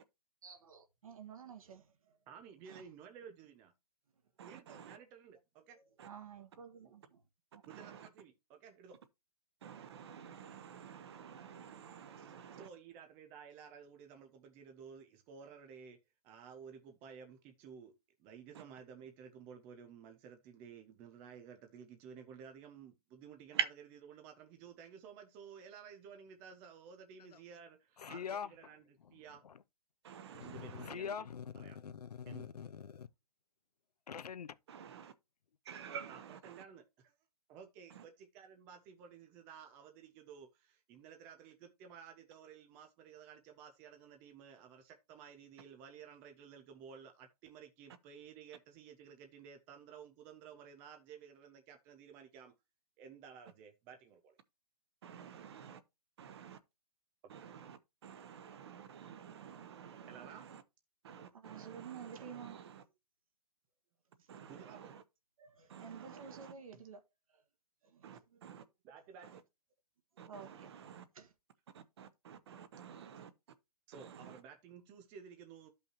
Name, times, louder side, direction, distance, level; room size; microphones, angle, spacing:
voice 1, 0.4-2.2 2.7-2.8 6.0-7.2 7.5-7.6 61.3-62.7 64.2-64.3 65.4-67.0 67.3-67.4 67.8-68.4 70.2-70.7 71.1-71.3, right 7 dB, 65° right, 1.6 m, -51 dB
voice 2, 2.3-3.7 4.4-5.8 7.7-9.0 12.2-12.3 12.6-16.0 16.2-17.9 18.2-23.6 24.1-29.4 30.4-31.3 31.6-31.8 32.3-32.5 36.1-36.8 37.5-52.5 53.0-54.4 60.1-60.4 64.5-64.9 68.8-69.4 73.9-75.7, right 7 dB, 10° right, 0.4 m, -54 dB
voice 3, 4.4-5.0 6.0-6.1 7.7-8.1 9.6-12.6 18.5-18.6 23.5-23.7 30.0-30.9 34.7-35.1 35.6-36.6 37.9-38.0 55.0-55.8 56.2-56.6 57.3-60.6 61.0-62.8 64.3-65.0 65.7-66.5 68.0-68.6 69.2-69.4 70.2-71.1 71.7-73.3 73.9-74.4, right 8 dB, 45° right, 1.0 m, -48 dB
voice 4, 28.0-28.7 29.0-29.1 29.4-29.6 30.4-33.1 34.1-34.5, left 7 dB, 85° left, 0.8 m, -44 dB
12.0 x 5.5 x 2.8 m
hypercardioid pair, 165°, 20 cm